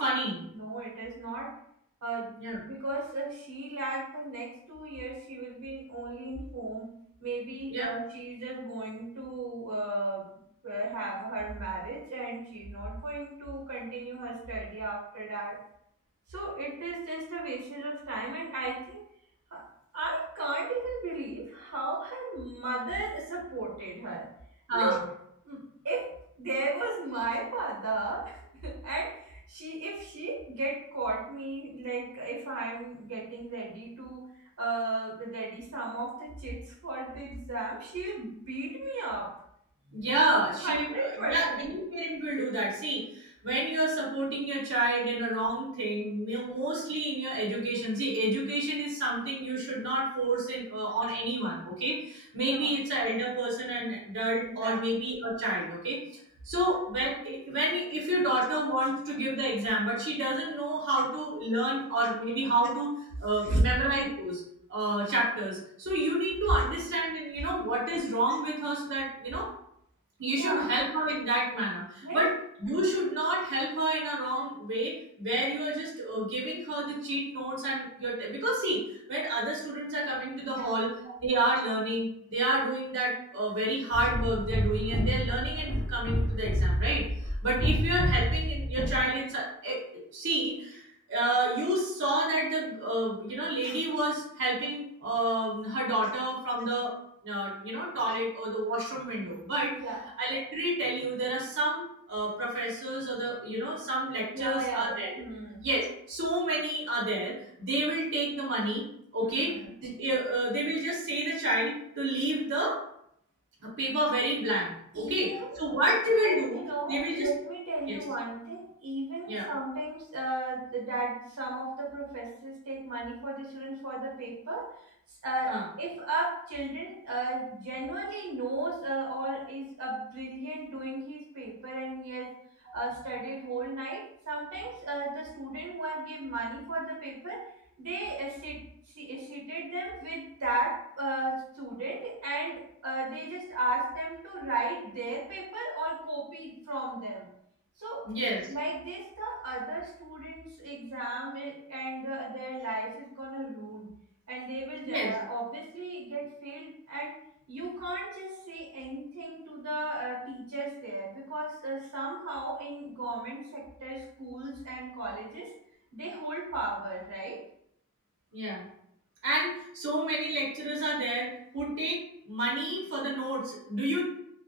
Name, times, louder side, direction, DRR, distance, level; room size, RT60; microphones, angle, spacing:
voice 1, 0.0-0.4 2.4-2.6 7.7-7.9 24.7-25.0 39.9-56.0 56.4-62.9 63.2-64.4 64.7-69.5 70.2-72.3 72.6-80.9 81.2-90.8 91.1-96.9 97.2-99.7 100.2-105.2 105.6-108.8 109.1-112.8 113.6-116.6 116.9-117.3 117.9-118.0 119.3-119.5 125.5-125.6 148.0-148.4 154.8-155.1 168.3-168.6 169.2-174.0, right 1 dB, 55° right, -4 dB, 0.8 m, -30 dB
voice 2, 0.5-1.5 2.0-6.9 7.2-10.3 10.6-15.6 16.3-19.0 19.5-19.6 19.9-24.3 24.7-25.0 25.4-34.2 34.6-39.3 40.2-41.7 52.4-52.7 54.4-54.8 63.4-63.6 69.0-69.1 70.3-70.7 72.0-72.3 80.5-80.7 87.6-87.7 99.7-100.0 104.3-105.6 109.2-109.7 114.9-115.5 116.2-124.7 125.2-132.3 132.6-137.4 137.8-147.3 147.8-148.1 148.5-153.9 154.3-157.1 157.5-165.5 165.9-167.4, right 2 dB, 85° right, -3 dB, 0.8 m, -35 dB
sound 1, 83.9-89.0, equal, 40° left, 0.6 m, -29 dB
2.2 x 2.1 x 2.7 m, 0.71 s
head